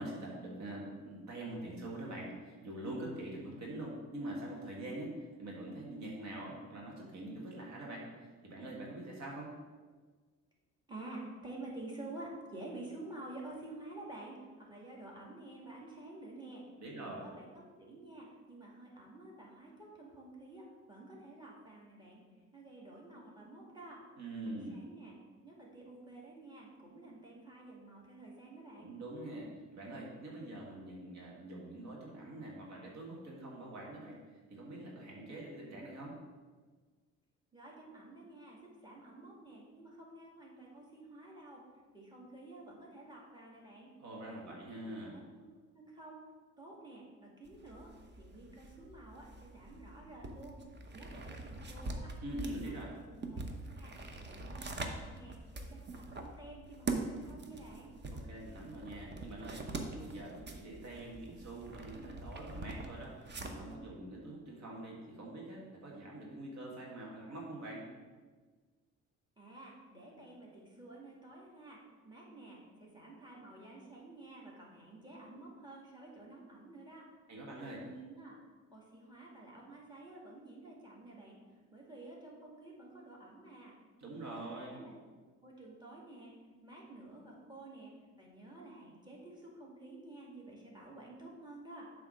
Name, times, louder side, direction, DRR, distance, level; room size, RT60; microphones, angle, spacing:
voice 1, 0.0-9.5 16.8-17.3 24.2-24.8 28.7-36.2 44.0-45.2 52.2-52.9 58.1-67.9 77.3-77.8 84.0-84.8, right 1 dB, 65° right, -2 dB, 1.8 m, -44 dB
voice 2, 10.9-16.6 17.0-17.5 17.8-22.2 22.5-24.0 24.5-25.1 25.4-28.9 37.5-41.6 41.9-43.9 44.2-45.2 45.7-46.2 46.6-47.9 48.2-50.6 50.9-52.2 52.6-53.5 53.7-53.9 54.2-57.9 69.4-77.1 77.6-78.4 78.7-81.4 81.7-83.7 84.2-84.9 85.4-86.3 86.6-87.9 88.2-91.9, right 2 dB, 15° right, -4 dB, 2.1 m, -50 dB
sound 1, 47.4-63.8, right 3 dB, 35° right, 0.9 m, -44 dB
7.7 x 3.5 x 6.3 m, 1.4 s
cardioid pair, 90°, 30 cm